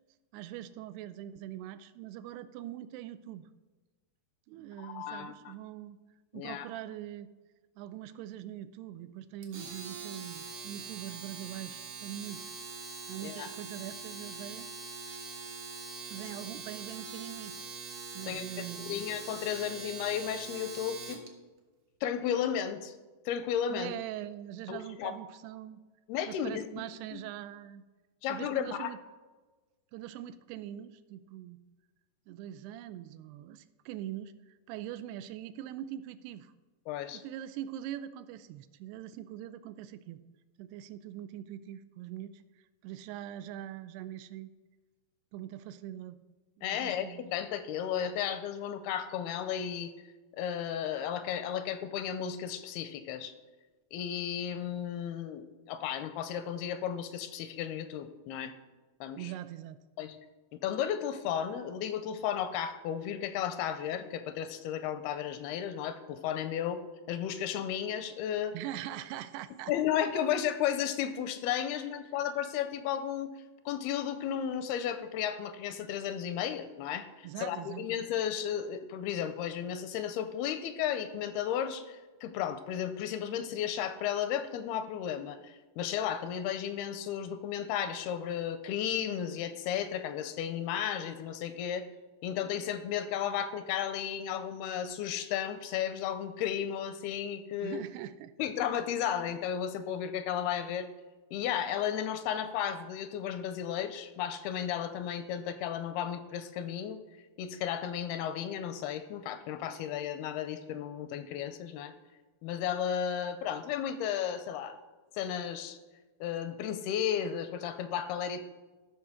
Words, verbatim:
às vezes estão a ver desenhos animados, mas agora estão muito a YouTube, uh, sabes? Vão, vão yeah. procurar uh, algumas coisas no YouTube e depois tem uns youtubers brasileiros, tem muito, há muita yeah. coisa dessas, eu vejo, vem, algum, vem, vem um bocadinho isso. Tenho a minha filhinha com três anos e meio, mexe no YouTube, tipo, tranquilamente, tranquilamente. É, às vezes faz um bocado de impressão, parece que nascem já... Já programaram. Quando eles são muito pequeninos, tipo, há dois anos, ou assim, pequeninos, pá, e eles mexem, e aquilo é muito intuitivo. Pois. Se fizeres assim com o dedo, acontece isto. Se fizeres assim com o dedo, acontece aquilo. Portanto, é assim tudo muito intuitivo para os miúdos. Por isso já, já, já mexem com muita facilidade. É, é chocante aquilo. Eu até às vezes vou no carro com ela e uh, ela, quer, ela quer que eu ponha músicas específicas. E, hum, opá, eu não posso ir a conduzir a pôr músicas específicas no YouTube, não é? Vamos. Exato, exato. Então dou-lhe o telefone, ligo o telefone ao carro para ouvir o que é que ela está a ver, que é para ter a certeza que ela não está a ver as neiras, não é? Porque o telefone é meu, as buscas são minhas. Uh, não é que eu veja coisas tipo estranhas, mas pode aparecer tipo algum conteúdo que não, não seja apropriado para uma criança de três anos e meio, não é? Exato, será que imensas, por exemplo, vejo imensa cena sobre política e comentadores que pronto, por exemplo, por simplesmente seria chato para ela ver, portanto não há problema. Mas sei lá, também vejo imensos documentários sobre crimes e etcétera, que às vezes têm imagens e não sei o quê, então tenho sempre medo que ela vá clicar ali em alguma sugestão, percebes, de algum crime ou assim, que fique traumatizada, então eu vou sempre ouvir o que é que ela vai ver. E yeah, ela ainda não está na fase de youtubers brasileiros, acho que a mãe dela também tenta que ela não vá muito por esse caminho, e se calhar também ainda é novinha, não sei, não, pá, porque eu não faço ideia de nada disso, porque eu não, não tenho crianças, não é? Mas ela, pronto, vê muita, sei lá, cenas uh, de princesas, depois já tem lá a Valéria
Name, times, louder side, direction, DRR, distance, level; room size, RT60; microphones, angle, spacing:
voice 1, 0.3-3.5 4.5-6.0 6.3-7.3 7.8-12.5 13.1-14.7 16.1-17.7 18.1-19.0 23.7-25.8 26.3-27.8 28.3-29.0 29.9-31.6 32.3-36.5 37.1-40.2 40.6-44.5 45.3-46.2 46.6-47.2 59.2-59.8 68.5-69.7 77.2-77.9 97.6-98.3, right 12 dB, 85° right, 13 dB, 2.6 m, -42 dB
voice 2, 4.8-5.5 6.3-6.7 13.2-13.5 18.3-21.2 22.0-22.9 23.3-23.9 24.7-25.1 26.1-26.6 27.1-27.2 28.2-28.9 36.9-37.2 46.6-49.9 50.4-53.3 53.9-58.5 59.0-59.3 60.0-60.2 60.6-66.8 67.1-68.6 69.7-73.3 73.7-91.9 92.2-97.8 98.4-100.9 101.3-107.0 107.4-111.9 112.4-114.8 115.1-115.8 116.2-118.4, left 9 dB, 85° left, 10 dB, 2.4 m, -34 dB
Domestic sounds home sounds, 9.4-21.3, right 4 dB, 60° right, 1.8 m, -43 dB
14.5 x 6.1 x 4.9 m, 1.3 s
omnidirectional pair, 4.7 m